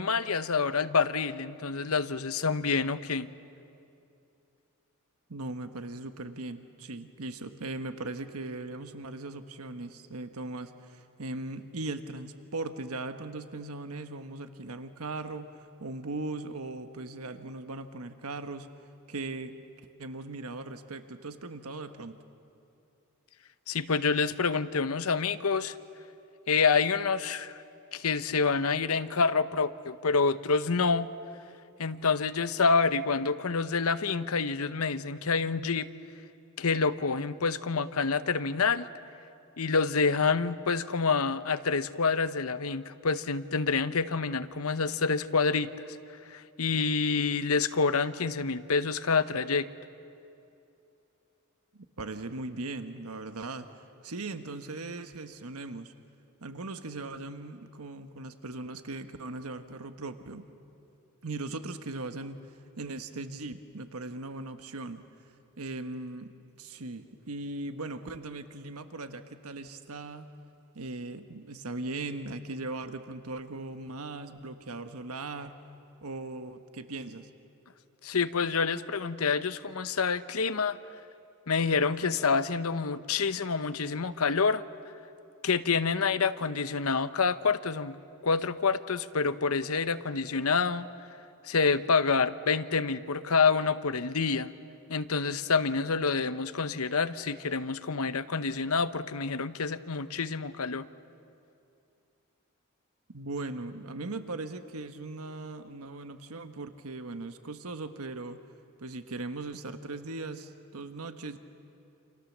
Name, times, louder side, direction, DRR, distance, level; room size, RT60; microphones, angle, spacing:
voice 1, 0.0-3.3 23.7-25.7 26.5-27.6 27.9-31.1 31.8-35.9 36.6-38.9 39.6-46.0 46.3-49.7 78.0-80.8 81.5-84.6 85.4-88.0 88.2-90.9 91.4-94.5 94.9-100.9, left 5 dB, 75° left, 12 dB, 0.9 m, -27 dB
voice 2, 5.3-18.7 19.1-19.5 20.0-22.2 51.7-53.7 54.0-55.9 56.4-60.5 61.2-65.1 65.6-70.3 70.7-75.5 76.0-77.3 103.1-108.4 108.8-111.4, right 2 dB, 80° right, 8 dB, 1.3 m, -39 dB
29.0 x 27.5 x 7.4 m, 2.7 s
head